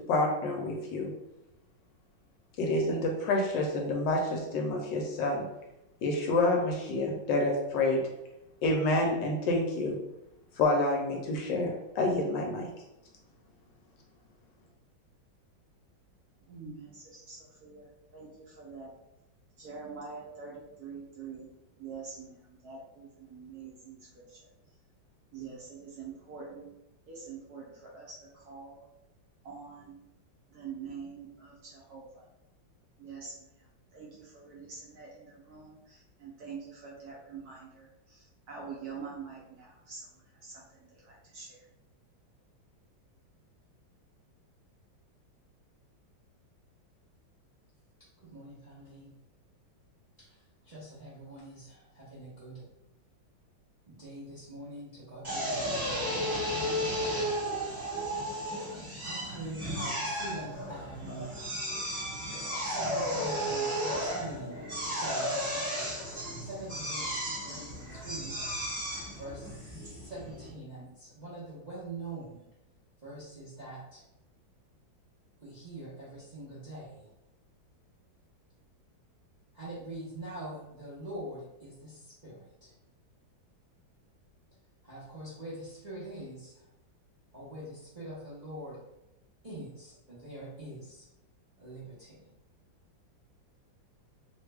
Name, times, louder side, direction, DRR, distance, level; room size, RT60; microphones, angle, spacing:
voice 1, 0.1-1.1 2.6-5.5 6.0-8.0 8.6-9.9 10.6-12.7, left 2 dB, 75° left, 1 dB, 1.2 m, -28 dB
voice 2, 16.5-17.9 18.1-18.9 19.6-21.5 21.8-24.0 24.3-24.4 25.3-26.7 27.1-28.9 29.4-30.0 30.5-32.2 33.0-33.3 33.9-40.0 40.4-41.5, right 5 dB, 70° right, -4 dB, 1.0 m, -45 dB
voice 3, 48.2-49.1 50.2-52.6 53.9-56.0 59.0-61.8 62.6-68.4 69.1-72.4 73.0-74.0 75.4-77.1 79.5-82.7 84.8-86.7 87.3-88.8 89.4-91.1 91.6-92.3, right 1 dB, 45° right, -9 dB, 0.5 m, -44 dB
Drill, 55.2-70.5, equal, 20° right, 0.9 m, -34 dB
3.1 x 2.2 x 3.3 m, 0.91 s
omnidirectional pair, 2.1 m